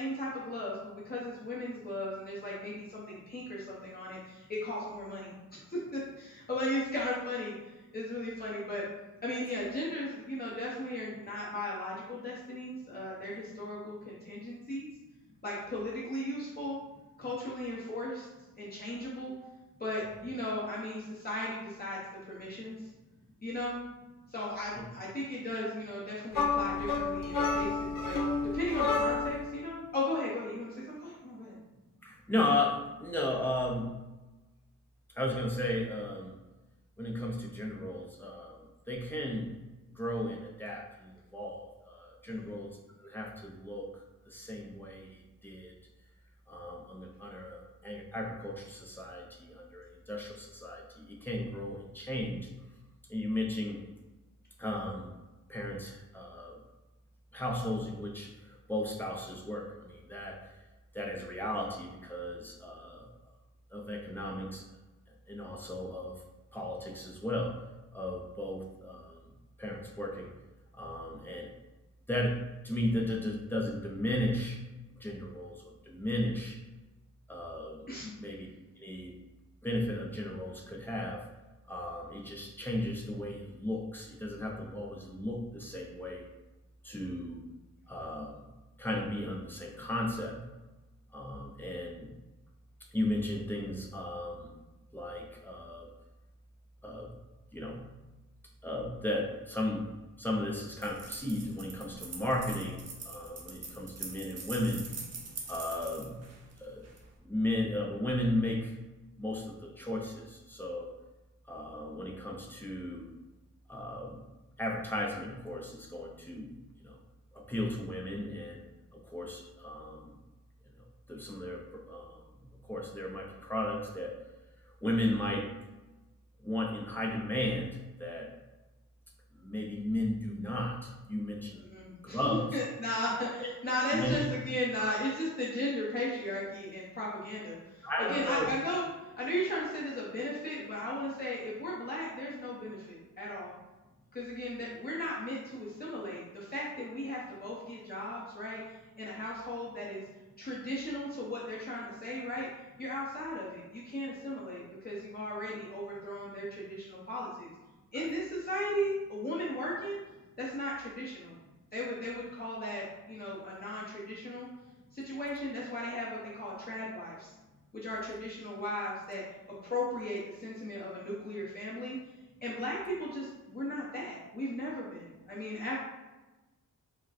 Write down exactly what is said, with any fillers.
same type of gloves, but because it's women's gloves and there's like maybe something pink or something on it, it costs more money. I'm like, it's kind of funny. It's really funny, but I mean, yeah, genders, you know, definitely are not biological destinies. Uh, they're historical contingencies, like politically useful, culturally enforced, and changeable. But you know, I mean, society decides the permissions. You know, so I I think it does, you know, definitely apply differently in cases, but depending on the context, you know. Oh, go ahead, go ahead. You want to say something? Oh, go ahead. No, uh, no. Um, I was gonna say, um, when it comes to gender roles, uh, they can grow and adapt and evolve. Uh, gender roles doesn't have to look the same way it did um, under, under an agricultural society, under an industrial society. It can grow and change. And you mentioned um, parents, uh, households in which both spouses work. I mean, that that is reality because uh, of economics and also of politics as well, of both um, parents working. Um, and that, to me, that, that doesn't diminish gender roles or diminish uh, maybe any benefit of gender roles could have. Um, it just changes the way it looks. It doesn't have to always look the same way to uh, kind of be on the same concept. Um, and you mentioned things um, like, uh, uh, you know, uh, that some some of this is kind of perceived when it comes to marketing, uh, when it comes to men and women. Uh, uh, men, uh, women make most of the choices. So uh, when it comes to uh, advertising, of course, it's going to, you know, appeal to women, and of course, um, you know, there's some of their, um, of course, there might be products that women might want in high demand that maybe men do not. You mentioned gloves. nah, nah, that's men. just again, nah, it's just the gender patriarchy and propaganda. I again, I, I know, I know you're trying to say there's a benefit, but I want to say if we're black, there's no benefit at all. Because again, that we're not meant to assimilate. The fact that we have to both get jobs, right, in a household that is traditional to what they're trying to say, right, you're outside of it. You can't assimilate because you've already overthrown their traditional politics. In this society, a woman working, that's not traditional. They would they would call that, you know, a non-traditional situation. That's why they have what they call trad wives, which are traditional wives that appropriate the sentiment of a nuclear family. And black people just, we're not that. We've never been. I mean,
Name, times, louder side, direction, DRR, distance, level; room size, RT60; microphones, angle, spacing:
voice 1, 0.0-8.9 9.2-14.9 15.4-16.8 17.2-18.3 18.6-19.3 19.8-22.8 23.4-23.8 24.3-31.5 42.3-42.6 77.9-78.1 131.7-132.2 132.5-143.5 144.1-150.0 150.4-152.5 152.8-157.5 157.9-160.0 160.4-161.3 161.7-164.5 164.9-167.3 167.7-169.2 169.5-172.0 172.4-175.8, left 1 dB, 30° left, -7 dB, 0.9 m, -36 dB
sound 1, 26.3-29.5, left 4 dB, 85° left, 0.9 m, -30 dB
voice 2, 32.0-33.9 35.2-36.4 37.0-39.5 40.0-43.9 44.3-45.7 46.5-52.5 53.1-53.9 54.6-55.1 55.5-56.6 57.3-58.3 58.7-60.4 60.9-63.1 63.7-64.6 65.3-66.2 66.5-67.6 67.9-69.2 69.6-70.3 70.8-71.5 72.1-72.4 72.6-74.6 75.0-76.6 77.3-77.8 78.2-78.5 78.8-79.2 79.6-81.2 81.7-86.3 86.8-87.4 87.9-88.5 88.8-90.4 91.1-92.1 92.9-94.5 94.9-95.9 96.8-97.1 97.5-97.8 98.6-99.9 100.2-104.9 105.5-106.2 106.6-106.8 107.2-108.7 109.2-110.9 111.5-113.1 113.7-114.2 114.6-116.5 116.8-117.0 117.3-118.6 119.1-120.1 121.1-124.2 124.8-125.5 126.4-128.3 129.4-131.6 132.0-132.6 133.4-133.5 133.9-134.3 134.8-135.0 137.8-138.5 157.9-158.1, left 1 dB, 5° left, -2 dB, 0.6 m, -35 dB
sound 2, 100.8-107.1, right 4 dB, 50° right, 0.8 m, -43 dB
5.0 x 2.2 x 4.2 m, 1.1 s
wide cardioid pair, 160°, 32 cm